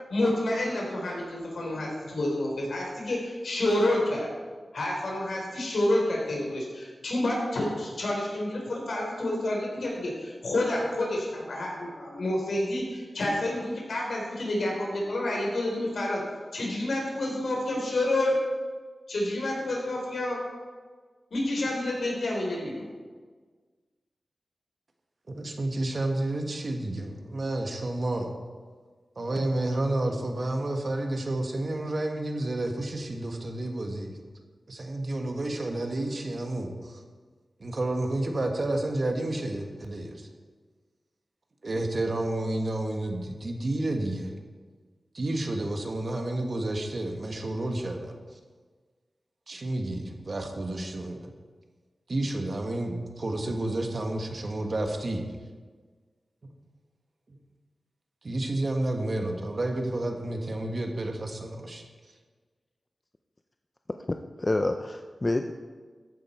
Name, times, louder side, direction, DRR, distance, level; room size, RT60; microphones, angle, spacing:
voice 1, 0.1-4.3 4.7-16.2 16.5-18.4 19.1-20.4 21.3-22.9, left 1 dB, 80° left, -2 dB, 4.2 m, -29 dB
voice 2, 25.3-28.3 29.1-34.1 34.7-37.0 37.6-40.3 41.6-44.3 45.1-48.1 49.5-51.3 52.1-55.2 56.4-56.5 58.2-61.8, right 1 dB, 45° right, 3 dB, 1.6 m, -30 dB
voice 3, 64.1-65.5, left 2 dB, 30° left, 6 dB, 0.6 m, -28 dB
14.5 x 10.5 x 4.5 m, 1.5 s
wide cardioid pair, 95°, 0 cm